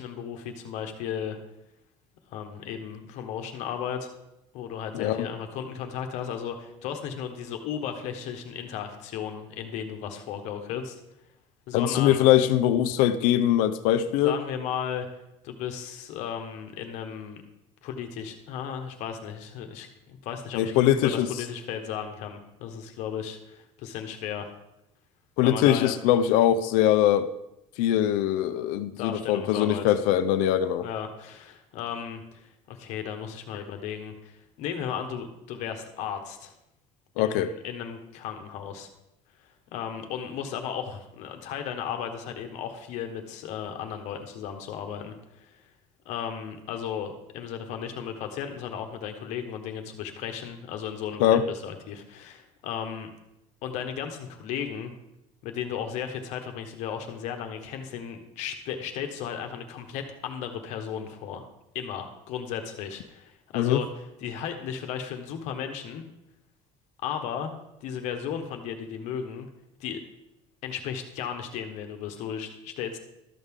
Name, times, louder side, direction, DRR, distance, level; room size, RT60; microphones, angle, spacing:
voice 1, 0.0-1.4 2.3-4.1 4.5-11.0 11.7-12.2 14.2-15.1 15.4-17.4 17.8-24.5 25.4-25.9 29.0-29.8 30.8-36.5 37.2-38.9 39.7-45.6 46.0-53.1 53.6-54.9 55.4-61.5 61.7-63.9 64.2-66.0 67.0-67.5 67.8-69.5 69.8-70.0 70.6-73.0, left 8 dB, 55° left, 6 dB, 1.1 m, -35 dB
voice 2, 4.9-5.3 11.7-14.4 20.5-21.3 25.4-27.3 27.8-30.9 37.2-37.5 51.2-51.4 63.5-63.8, left 11 dB, 75° left, 11 dB, 0.5 m, -22 dB
12.5 x 6.5 x 3.6 m, 0.87 s
cardioid pair, 180°, 14 cm